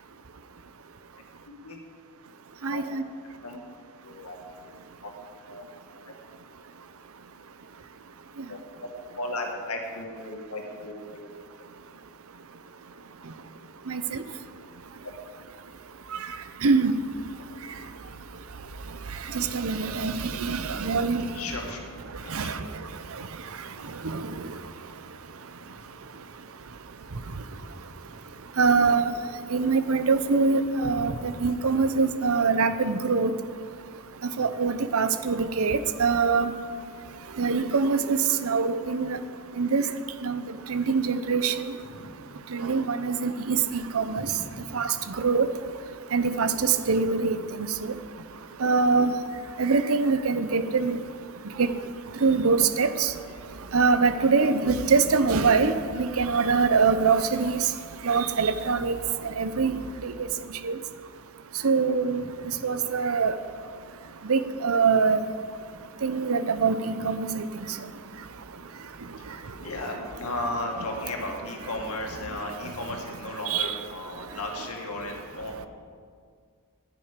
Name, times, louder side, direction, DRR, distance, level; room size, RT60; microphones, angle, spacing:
voice 1, 1.4-1.8 2.7-2.8 3.4-3.6 4.0-4.4 5.0-5.1 5.5-5.6 8.5-8.9 9.1-11.3 21.3-22.5 25.7-25.8 42.0-42.1 44.1-44.7 53.3-53.5 62.5-62.6 67.0-67.1 69.2-69.3 69.5-75.7, left 2 dB, 85° left, 1 dB, 2.1 m, -35 dB
voice 2, 2.6-3.0 13.9-14.0 16.6-16.9 19.3-21.3 22.3-22.5 24.0-24.2 28.6-29.1 29.5-33.3 34.4-36.5 37.4-39.2 39.6-39.8 40.2-40.4 40.7-41.7 42.5-43.6 43.9-44.2 44.7-44.9 45.2-45.5 46.1-47.9 48.6-49.1 49.6-51.0 51.6-51.7 52.2-53.1 53.7-57.6 58.0-59.0 59.4-59.7 60.0-60.1 60.6-60.7 61.6-62.2 62.6-63.3 64.3-65.2 66.0-67.4 73.5-73.7, right 4 dB, 70° right, 12 dB, 0.7 m, -23 dB
14.5 x 10.5 x 5.2 m, 2.1 s
head